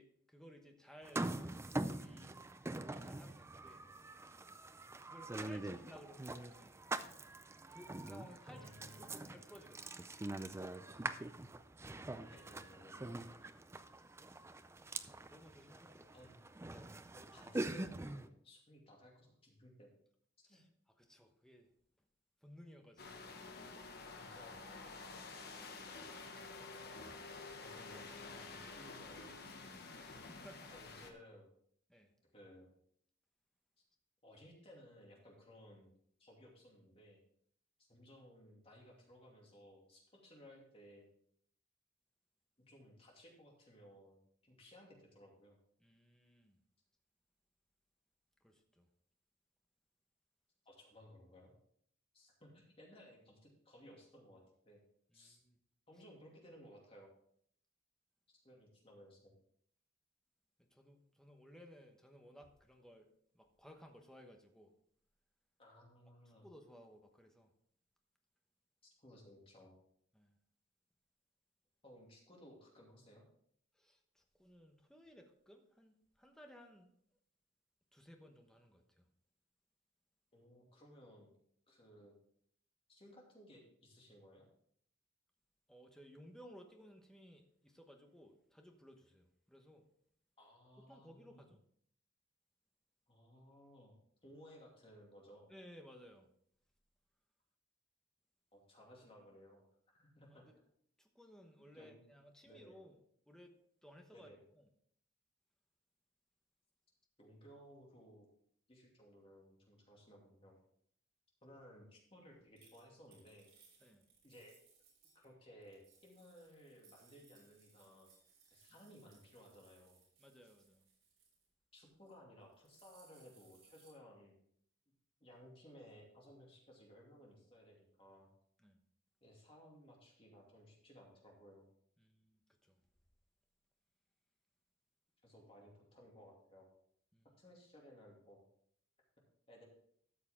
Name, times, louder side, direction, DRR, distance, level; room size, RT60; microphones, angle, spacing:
voice 1, 0.0-2.3 2.7-3.8 5.0-6.8 7.7-10.0 13.4-13.5 14.0-14.2 14.5-14.7 15.3-16.1 16.7-17.1 20.4-20.7 21.0-21.7 22.4-23.2 24.9-25.1 30.0-30.7 31.9-32.1 45.8-46.6 48.4-48.9 55.1-55.6 60.7-64.7 66.3-67.5 70.1-70.3 73.7-76.9 77.9-79.1 85.7-89.9 90.9-91.6 95.5-96.3 100.3-100.6 101.0-103.0 103.3-103.6 103.8-104.7 113.8-114.1 118.7-118.8 120.2-120.9 128.6-128.8 132.0-132.8 137.1-137.4, equal, 5° left, 3 dB, 1.0 m, -59 dB
sound 1, 1.0-18.3, right 2 dB, 15° right, 0.4 m, -44 dB
voice 2, 8.6-9.3 12.1-13.2 16.1-16.4 17.3-19.9 20.5-20.6 24.2-24.6 27.6-29.8 30.7-31.5 32.3-32.7 33.8-33.9 34.2-35.9 36.2-37.2 37.8-41.1 42.7-44.2 44.4-45.6 50.7-51.5 52.1-54.8 55.1-55.4 55.9-57.1 58.4-59.3 65.6-66.5 68.8-69.7 71.8-73.2 80.3-81.3 81.7-82.1 82.9-84.5 90.4-91.4 93.1-93.9 94.2-95.5 98.5-99.6 99.9-100.4 101.6-102.0 102.4-102.8 104.1-104.4 107.2-108.3 108.7-110.6 111.4-113.5 114.2-114.5 115.1-118.1 118.5-120.0 121.7-124.3 125.2-128.3 129.2-131.6 135.2-136.7 137.4-138.4 139.5-139.6, equal, 30° left, -1 dB, 2.5 m, -59 dB
sound 2, 23.0-31.1, left 3 dB, 50° left, 1.1 m, -50 dB
sound 3, 112.6-115.2 115.6-121.5 121.9-122.1 122.4-123.9, right 5 dB, 65° right, 3.7 m, -68 dB
13.0 x 6.7 x 3.7 m, 0.66 s
head